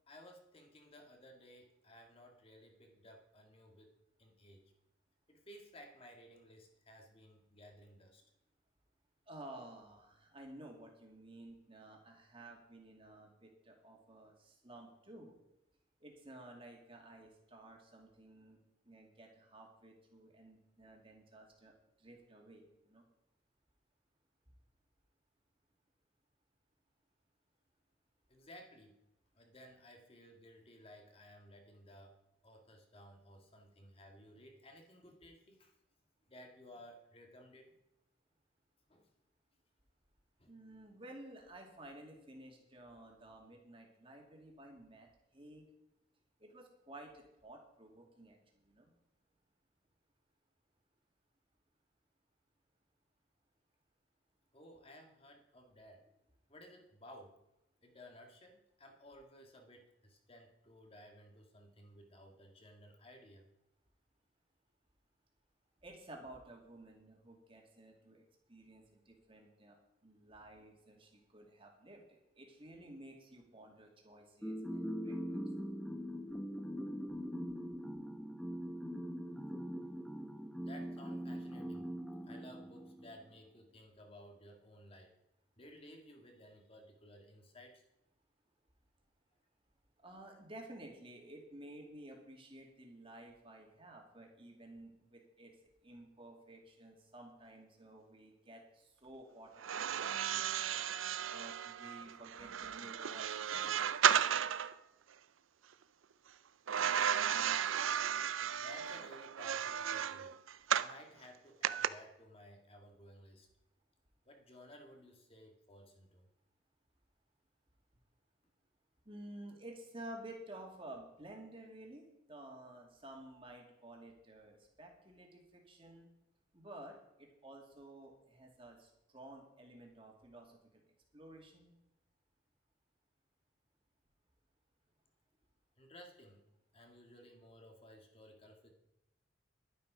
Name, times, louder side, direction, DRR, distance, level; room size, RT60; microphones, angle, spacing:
voice 1, 0.1-3.9 4.2-4.7 5.3-8.2 28.3-29.0 29.4-32.2 32.4-35.7 36.3-37.8 38.9-39.1 40.4-40.5 54.5-56.0 56.5-57.4 57.8-63.5 80.6-81.9 82.3-85.1 85.6-87.8 108.6-110.4 110.7-113.5 114.3-116.2 135.8-136.4 136.7-138.7, equal, 30° left, 3 dB, 1.9 m, -57 dB
voice 2, 9.3-15.4 16.0-18.6 18.8-21.7 22.0-23.0 40.5-45.7 46.4-48.9 65.8-68.2 68.5-75.4 90.0-95.5 95.8-100.7 101.3-103.7 119.1-122.0 122.3-126.1 126.5-130.5 131.1-131.7, right 1 dB, 25° right, 1 dB, 2.5 m, -53 dB
sound 1, 74.4-83.2, equal, 5° left, 0.8 m, -42 dB
sound 2, 99.6-104.7 106.7-111.0 111.6-111.9, right 9 dB, 90° right, 0.5 m, -34 dB
12.0 x 11.0 x 4.9 m, 0.89 s
head